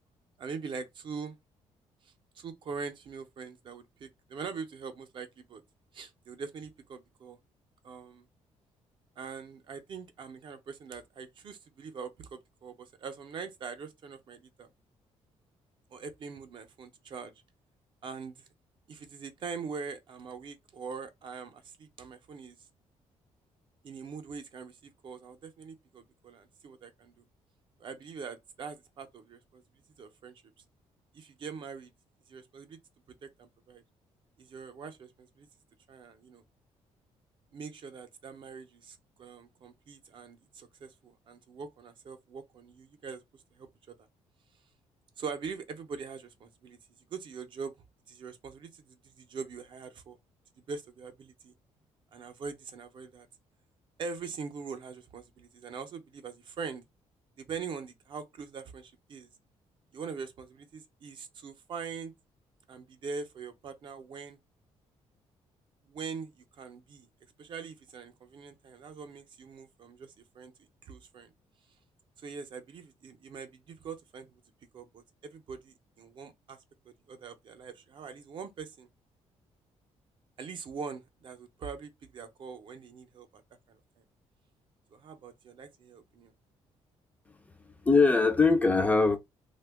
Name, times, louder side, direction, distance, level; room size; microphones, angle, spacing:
voice 1, 0.4-1.4 2.0-5.6 5.9-7.4 7.8-8.3 9.2-14.7 15.9-17.3 18.0-18.4 18.9-22.6 23.8-27.2 27.8-29.6 30.0-30.4 31.1-31.9 32.3-32.8 33.2-33.8 34.4-35.5 35.9-36.4 37.5-44.0 45.2-46.8 47.1-47.7 48.1-50.2 50.7-51.5 52.1-53.3 54.0-56.8 57.4-59.3 59.9-62.1 62.7-64.4 65.9-67.1 67.4-71.3 72.2-74.4 74.7-76.6 77.1-78.9 80.4-83.4 83.7-84.0 84.9-86.3, right 5 dB, 45° right, 0.5 m, -43 dB
voice 2, 87.3-89.2, left 4 dB, 15° left, 0.4 m, -23 dB
2.8 x 2.2 x 3.4 m
cardioid pair, 170°, 12 cm